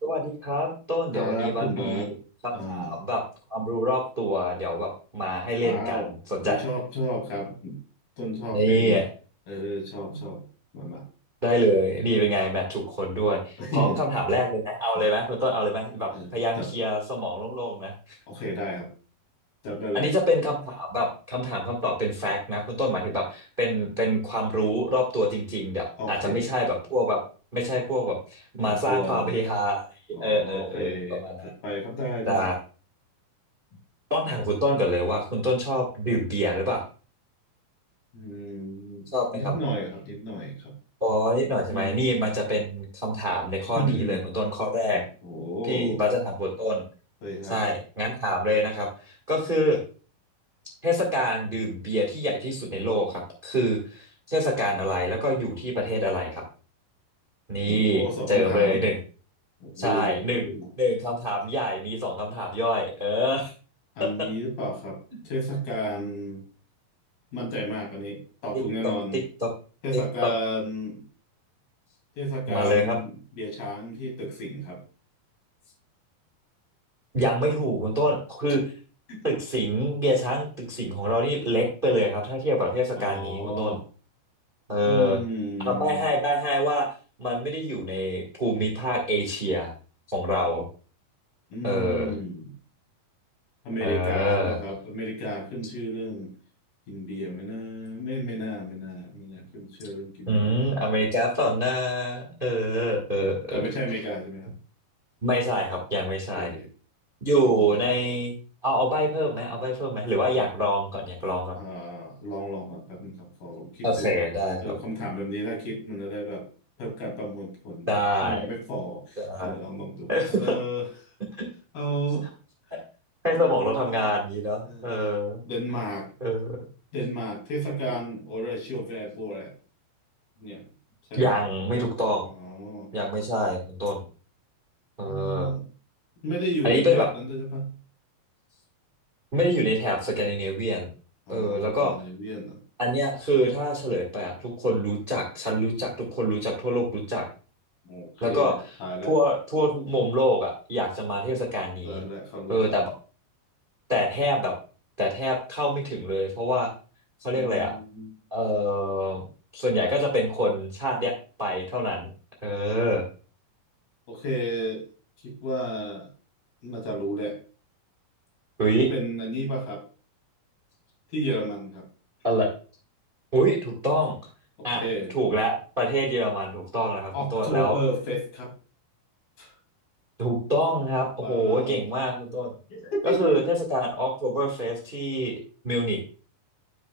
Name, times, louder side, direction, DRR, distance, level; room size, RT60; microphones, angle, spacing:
voice 1, 0.0-2.1 2.5-3.2 3.5-6.0 6.3-6.6 8.5-9.0 11.4-18.2 19.9-27.2 27.5-29.8 30.2-30.9 31.2-31.5 32.3-32.5 34.1-36.8 39.1-39.5 41.0-45.0 45.7-46.8 47.5-49.8 50.8-56.4 57.5-59.0 59.8-60.5 60.8-63.5 64.0-64.1 68.8-69.5 69.9-70.3 72.5-73.0 77.1-78.6 79.2-83.7 84.7-85.2 85.6-86.9 87.2-89.7 90.1-90.6 91.6-92.1 93.8-94.6 100.3-103.6 105.2-106.5 107.2-108.3 108.6-111.6 113.8-114.7 117.9-118.4 119.2-119.5 120.1-120.6 121.4-121.5 122.7-122.8 123.2-125.4 126.2-126.6 131.2-132.3 132.9-134.0 135.0-135.5 136.6-137.1 139.3-140.9 141.3-141.9 142.8-147.2 148.2-148.5 149.1-152.0 152.5-152.9 153.9-154.5 155.0-156.7 157.2-157.7 158.3-159.2 159.5-161.1 161.4-162.1 162.4-163.0 168.6-168.9 172.2-172.5 173.3-174.2 174.6-174.8 175.1-177.8 180.2-182.5 183.0-186.1, equal, 30° right, 0 dB, 0.9 m, -26 dB
voice 2, 1.1-2.1 2.5-3.0 5.6-6.1 6.4-7.8 8.2-9.0 9.5-10.4 10.7-11.0 13.6-14.0 16.1-16.7 18.3-18.9 19.6-20.1 26.0-26.5 28.6-29.3 30.1-32.5 38.1-39.1 39.3-40.8 41.7-42.3 43.8-44.3 44.9-46.0 47.2-47.6 57.7-58.8 59.6-60.7 64.0-65.0 65.2-66.4 67.3-69.2 69.8-71.0 72.2-74.8 79.1-79.2 83.0-83.8 84.8-86.0 91.5-92.5 93.6-96.3 96.9-100.7 103.2-104.5 106.3-106.7 107.4-107.8 110.3-110.5 111.6-114.1 114.6-116.5 116.8-121.1 121.7-122.3 123.3-124.1 124.6-124.9 125.5-126.1 126.9-129.5 130.4-130.7 131.1-131.3 132.2-132.9 135.0-135.6 136.2-137.7 141.3-142.6 147.8-149.1 151.8-152.6 157.3-158.1 164.1-164.8 165.2-166.1 166.6-167.4 168.9-169.8 171.1-171.9 174.6-175.1 177.1-178.5 179.4-179.6 181.2-181.9 182.7-183.5, equal, 80° left, 0 dB, 4.8 m, -32 dB
13.5 x 6.3 x 2.4 m, 0.37 s
omnidirectional pair, 4.2 m